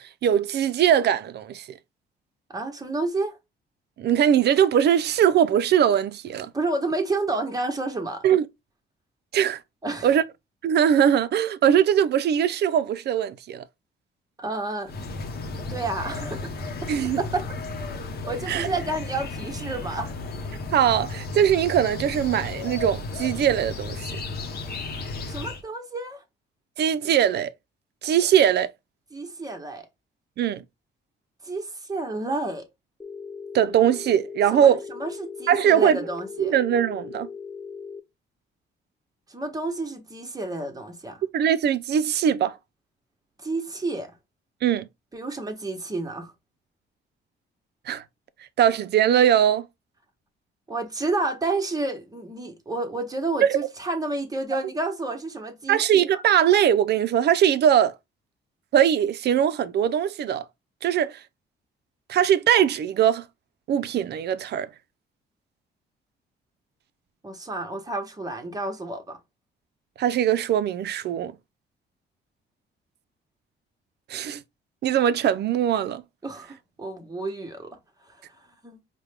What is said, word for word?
有机械感的东西。啊，什么东西？你看，你这就不是是或不是的问题了。不是，我都没听懂你刚刚说什么。我说，我说这就不是一个是或不是的问题了。呃，对呀。我这不是在讲你要提示吗？好，就是你可能就是买那种机械类的东西。什么东西？机械类，机械类。机械类。嗯。机械类的东西，然后什么是机械类的东西？是那种的。什么东西是机械类的东西啊？就是类似于机器吧。机器。嗯。比如什么机器呢？到时间了哟。我知道，但是你我我觉得我就差那么一丢丢，你告诉我是什么机器？它是一个大类，我跟你说，它是一个可以形容很多东西的，就是它是代指一个物品的一个词儿。我算了，我猜不出来，你告诉我吧。它是一个说明书。你怎么沉默了？我无语了。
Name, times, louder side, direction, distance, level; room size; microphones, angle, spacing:
voice 1, 0.0-1.8 4.0-6.5 8.2-8.4 9.3-9.6 10.0-10.2 10.6-13.6 16.9-17.2 18.5-18.7 20.7-24.2 26.8-27.5 28.0-28.7 30.4-30.6 33.5-34.8 35.5-36.1 36.4-37.3 41.3-42.6 44.6-44.9 47.9-48.0 48.6-49.7 53.4-53.6 55.7-58.0 58.7-60.4 60.8-61.2 62.1-63.2 63.7-64.7 70.0-71.3 74.1-74.4 74.8-76.0, right 9 dB, 55° right, 0.4 m, -21 dB
voice 2, 2.5-3.4 6.5-8.2 9.8-10.1 14.4-14.9 15.7-16.7 17.2-17.4 18.3-20.1 25.3-26.2 29.1-29.9 31.4-32.7 34.5-36.5 39.3-41.2 43.4-44.1 45.1-46.3 50.7-56.2 67.2-69.2 76.2-77.7 78.6-78.8, right 2 dB, 20° right, 1.1 m, -30 dB
sound 1, 14.9-25.6, left 3 dB, 50° left, 0.8 m, -34 dB
Telephone, 33.0-38.0, left 5 dB, 15° left, 0.4 m, -38 dB
4.7 x 2.2 x 3.3 m
cardioid pair, 90°, 20 cm